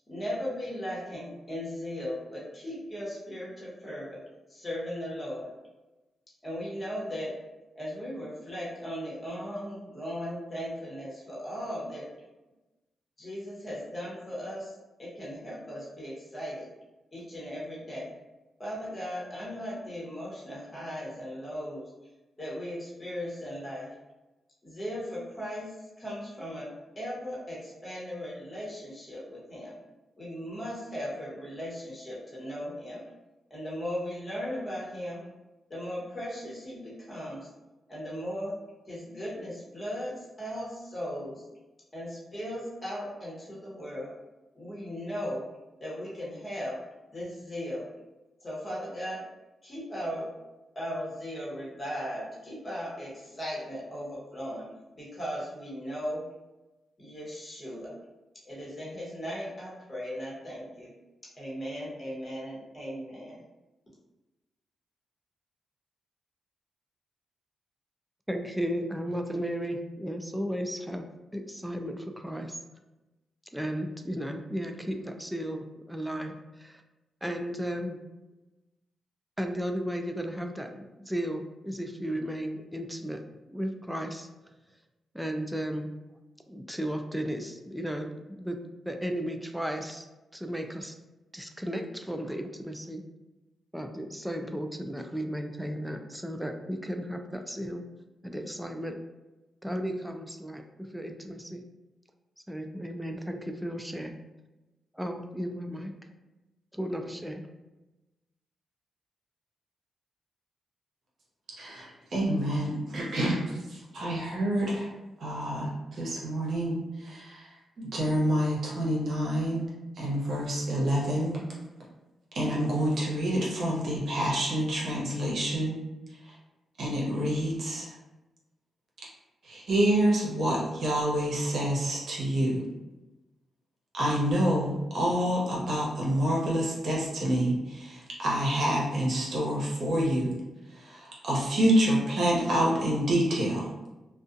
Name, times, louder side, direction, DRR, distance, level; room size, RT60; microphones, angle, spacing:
voice 1, 0.1-4.2 4.5-5.5 6.4-7.4 7.7-12.1 13.2-16.7 17.1-18.1 18.6-24.0 24.6-29.8 30.2-33.0 33.5-35.3 35.7-37.5 37.9-38.6 38.9-41.5 41.9-44.1 44.5-45.5 45.8-46.8 47.1-47.9 48.4-49.3 49.6-50.3 50.7-56.2 57.0-58.0 58.4-60.9 61.2-63.4, equal, 30° left, -6 dB, 1.1 m, -37 dB
voice 2, 68.3-72.6 73.5-76.8 77.2-78.0 79.4-84.3 85.1-85.9 86.5-88.6 88.9-90.1 90.3-90.9 91.3-93.0 93.7-97.9 98.2-99.0 99.6-101.6 102.5-104.2 104.9-106.0 106.7-107.5, equal, 5° right, 5 dB, 0.3 m, -34 dB
voice 3, 111.6-114.9 115.2-119.7 120.0-121.4 122.3-125.8 126.2-126.3 126.8-127.9 129.4-132.6 133.9-140.4 140.7-143.7, right 1 dB, 70° right, -4 dB, 0.8 m, -27 dB
2.5 x 2.2 x 2.4 m, 1.1 s
cardioid pair, 60°, 0 cm